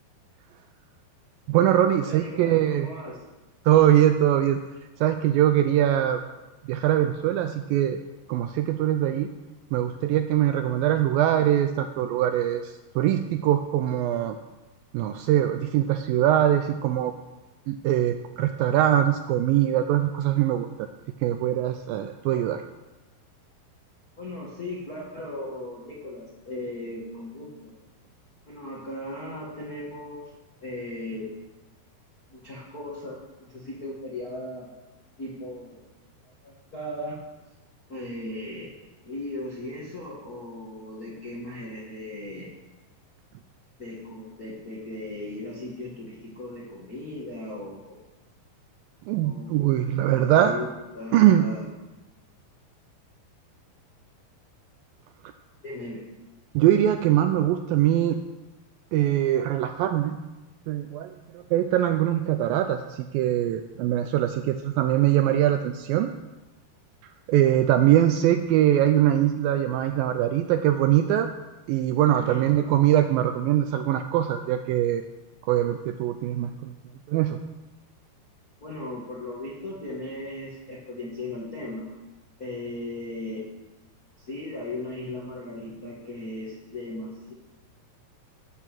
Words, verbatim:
Bueno, Ronnie, Hola ¿sabéis Nico, ¿cómo que vas? todo bien, todo bien? Sabes que yo quería viajar a Venezuela, así que como sé que tú eres de allí, me gustaría que me recomendaras lugares, tanto lugares turísticos como, no sé, distintas ciudades y como eh, restaurantes, comida, todas esas cosas a mí me gustan. Así que me pudieras eh, tú ayudar. Bueno, sí, claro, Nicolás, eh, con gusto. Bueno, acá tenemos eh, muchas cosas. No sé si te gustaría, tipo, cascadas, eh, ríos y eso, o de qué más eres de, de, co- de, de- de ir a sitios turísticos de comida o, o, Uy, la o te verdad, gusta. Dime. yo diría que más me gusta a mí eh, relajarme, pero igual creo que ahí están algunas cataratas, así que en Venezuela, así que eso también me llamaría la atención. Eh, también sé que hay una isla llamada Isla Margarita que es bonita y bueno, también de comida que me recomiendes algunas cosas, ya que obviamente tú tienes más conocimiento en eso. Bueno, por lo visto tienes experiencia en el tema. Eh, sí, hay una isla Margarita que es demasiado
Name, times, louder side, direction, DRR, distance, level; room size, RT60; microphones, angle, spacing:
voice 1, 1.5-2.9 3.7-4.6 5.0-6.2 6.7-8.0 8.3-9.3 9.7-14.4 14.9-17.1 17.7-20.9 21.2-22.6 49.1-50.6 51.1-51.5 56.5-58.2 58.9-60.2 60.7-66.1 67.3-71.3 71.7-75.0 75.5-76.7 77.1-77.4, right 12 dB, 80° right, 8 dB, 2.1 m, -22 dB
voice 2, 2.0-3.2 24.2-27.7 28.4-30.3 30.6-31.3 32.3-34.7 35.2-35.9 36.4-37.2 37.9-38.7 39.0-42.5 43.8-48.0 49.2-49.8 50.1-51.7 55.6-56.0 72.2-72.8 78.6-81.9 82.4-83.4 84.2-87.3, left 1 dB, 50° left, -5 dB, 1.0 m, -37 dB
12.5 x 7.1 x 6.0 m, 1.1 s
omnidirectional pair, 4.5 m